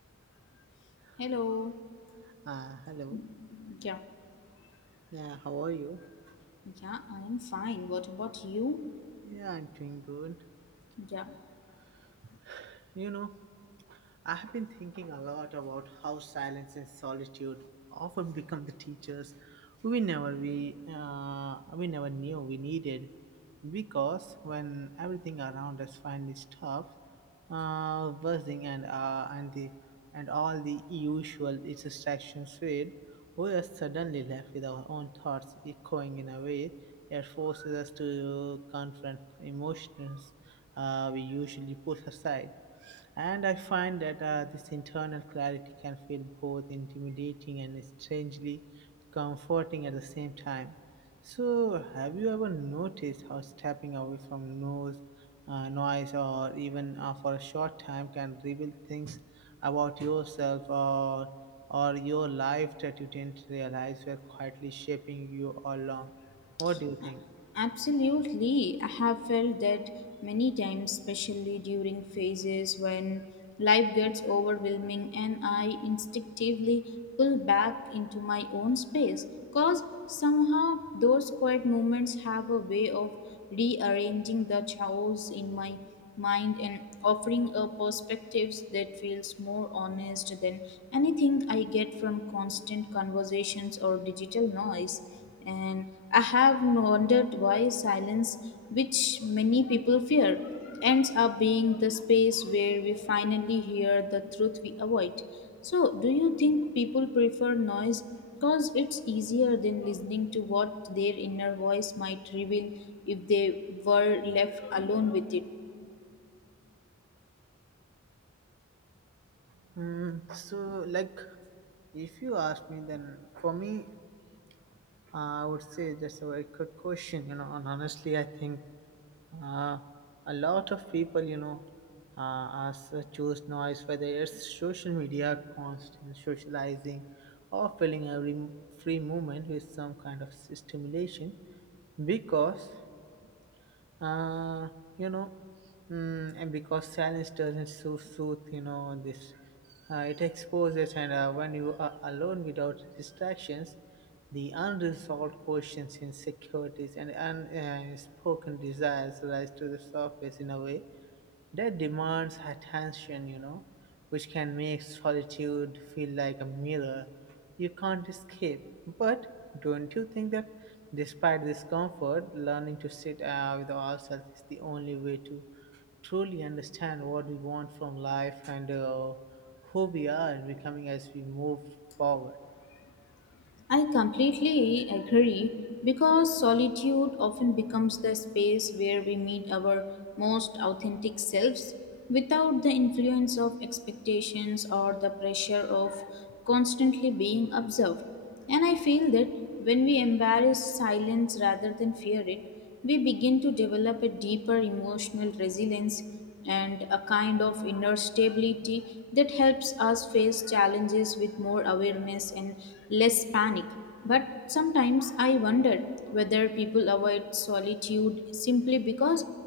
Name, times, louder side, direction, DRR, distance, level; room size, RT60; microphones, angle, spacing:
voice 1, 1.2-1.7 3.1-4.0 6.8-8.8 11.0-11.3 67.5-69.8 70.2-73.2 73.6-76.8 77.2-79.2 79.5-83.1 83.5-85.8 86.2-90.6 90.9-95.0 95.5-95.8 96.1-98.4 98.7-100.5 100.8-105.1 105.6-108.0 108.4-112.7 113.1-115.4 183.7-189.8 190.2-191.7 192.1-193.5 193.9-196.1 196.5-198.0 198.5-199.3 199.6-202.4 202.8-206.0 206.4-208.8 209.1-213.6 214.0-215.9 216.1-219.3, left 5 dB, 60° left, 13 dB, 0.6 m, -27 dB
voice 2, 2.5-3.2 5.1-6.0 9.2-10.4 12.5-13.3 13.9-14.0 14.3-17.6 17.9-19.3 19.8-23.1 23.6-26.8 27.5-29.7 30.1-32.9 33.4-36.7 37.1-40.2 40.8-42.5 42.8-48.6 49.1-50.7 51.3-55.0 55.5-59.2 59.6-61.3 61.7-66.1 66.6-67.2 119.8-121.3 121.9-123.9 125.1-128.6 129.3-129.8 130.3-131.6 132.2-137.0 137.5-138.5 138.9-141.4 142.0-142.7 144.0-144.7 145.0-145.3 145.9-149.3 149.9-153.7 154.3-156.3 156.5-160.8 161.5-163.6 164.1-167.1 167.6-168.6 168.9-169.3 169.6-170.5 170.9-174.2 174.5-175.4 176.0-179.2 179.6-181.6 182.0-182.3, right 6 dB, 55° right, 17 dB, 0.4 m, -34 dB
25.0 x 17.5 x 3.3 m, 2.5 s
head